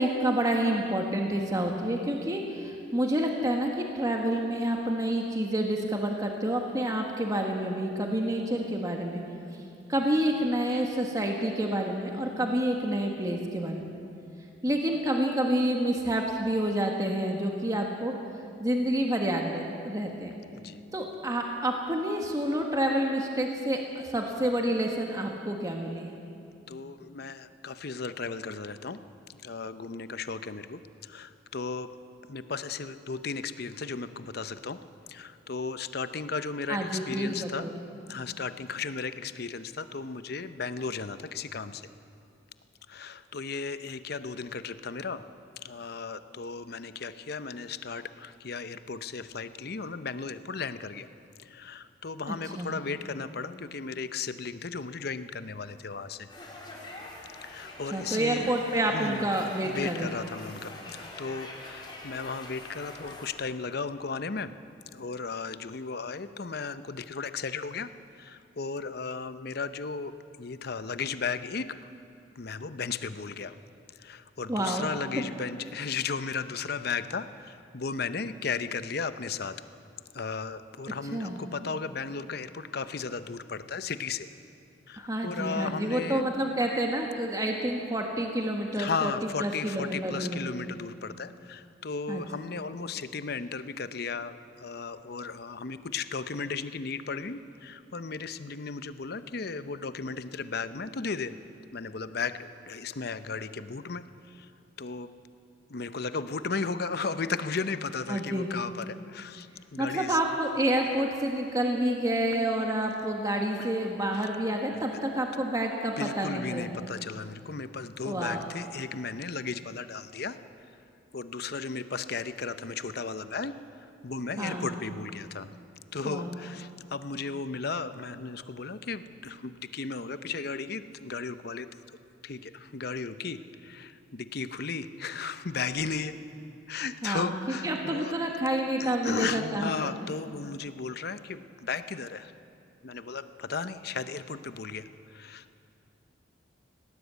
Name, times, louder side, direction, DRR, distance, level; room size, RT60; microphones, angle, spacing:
voice 1, 0.0-9.2 9.5-9.6 9.9-13.9 14.6-18.1 18.6-20.3 20.9-26.1 36.7-37.8 52.3-52.8 57.9-60.1 74.5-74.9 81.1-81.4 85.0-90.4 92.1-92.2 108.1-108.5 109.8-116.7 118.0-118.4 124.4-124.8 126.0-126.4 137.0-140.0, right 1 dB, 20° right, 1 dB, 1.5 m, -29 dB
voice 2, 20.5-20.8 26.7-29.0 29.4-32.0 32.3-34.8 35.1-37.7 38.1-41.9 42.9-45.2 45.6-51.1 51.4-56.3 57.4-58.5 58.9-59.3 59.6-64.5 64.9-67.9 68.2-70.1 70.4-71.8 72.4-73.6 74.0-79.5 80.1-84.3 84.9-86.2 88.8-101.3 101.7-104.5 104.8-105.1 105.7-110.2 113.6-113.7 114.1-114.3 116.0-120.4 121.1-123.5 124.0-125.5 125.9-131.7 132.2-136.1 136.7-138.1 138.8-142.3 142.8-145.6, left 4 dB, 55° left, 12 dB, 0.7 m, -35 dB
sound 1, 56.3-63.3, left 2 dB, 25° left, 3.3 m, -44 dB
18.5 x 18.0 x 8.2 m, 2.5 s
head